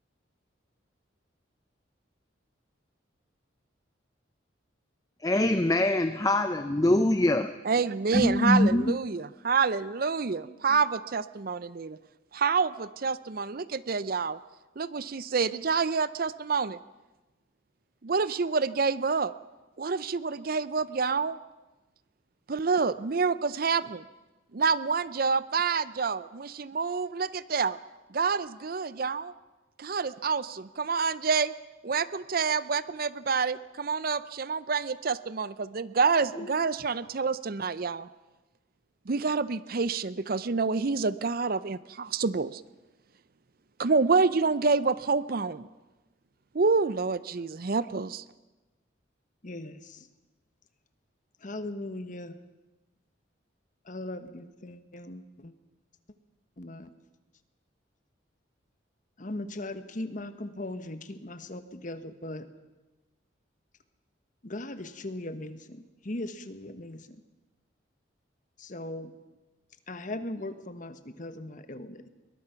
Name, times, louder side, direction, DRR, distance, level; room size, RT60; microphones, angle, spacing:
voice 1, 5.2-7.6 8.1-8.9, left 1 dB, 20° left, 10 dB, 0.6 m, -23 dB
voice 2, 7.6-12.0 12.3-14.4 14.8-16.8 18.0-19.3 19.8-21.4 22.5-24.0 24.5-27.8 28.1-29.3 29.8-31.5 31.8-38.1 39.1-42.6 43.8-45.7 46.5-48.2, right 5 dB, 50° right, 16 dB, 0.6 m, -27 dB
voice 3, 49.4-50.1 51.4-52.4 53.9-55.5 56.6-56.9 59.2-62.5 64.4-67.1 68.6-69.1 69.9-72.1, left 1 dB, 40° left, 10 dB, 1.2 m, -39 dB
22.0 x 20.5 x 5.8 m, 1.1 s
head